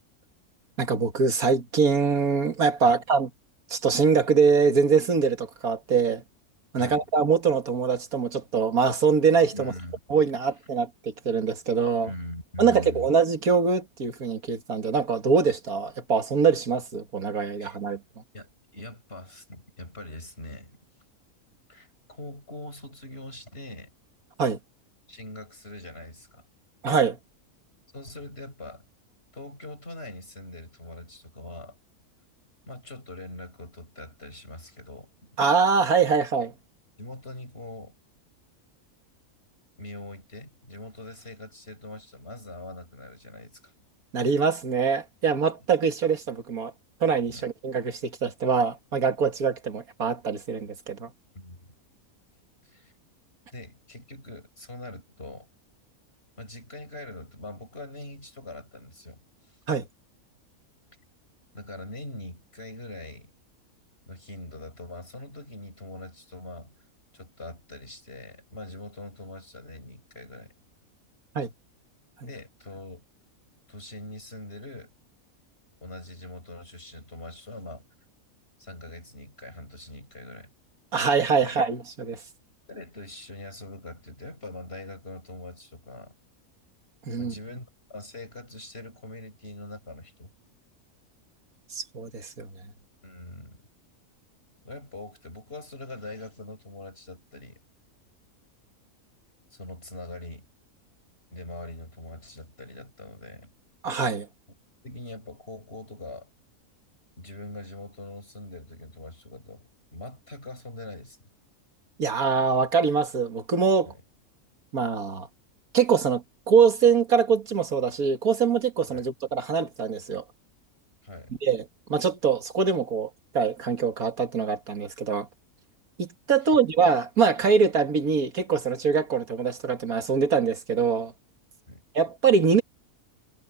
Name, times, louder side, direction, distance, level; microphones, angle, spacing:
voice 1, 0.8-3.3 3.7-6.2 6.7-9.7 10.1-12.1 12.6-18.0 24.4-24.6 26.8-27.2 35.4-36.5 44.1-46.7 47.0-51.1 59.7-59.8 71.4-71.5 80.9-82.2 87.1-87.3 91.7-92.5 103.8-104.3 112.0-113.9 114.7-115.3 115.7-120.2 121.4-121.6 121.9-125.3 126.0-131.1 131.9-132.6, right 5 dB, 80° right, 2.4 m, -23 dB
voice 2, 9.5-10.2 12.0-13.1 17.6-17.8 18.3-20.8 21.7-23.9 25.1-26.5 27.9-28.8 29.3-31.8 32.7-35.3 37.0-37.9 39.8-43.7 47.3-47.5 51.4-51.7 52.6-52.9 53.5-55.5 56.4-59.6 61.5-63.3 64.1-66.8 67.1-70.5 72.2-73.1 73.7-74.9 75.8-77.9 78.6-80.5 81.4-81.7 82.7-86.1 87.2-90.3 93.0-93.6 94.6-97.6 99.5-100.5 101.3-103.5 104.8-106.3 107.2-111.2 113.9-114.0 118.9-119.1 121.0-121.3 131.7-131.8, left 1 dB, 45° left, 7.0 m, -42 dB
omnidirectional pair, 1.5 m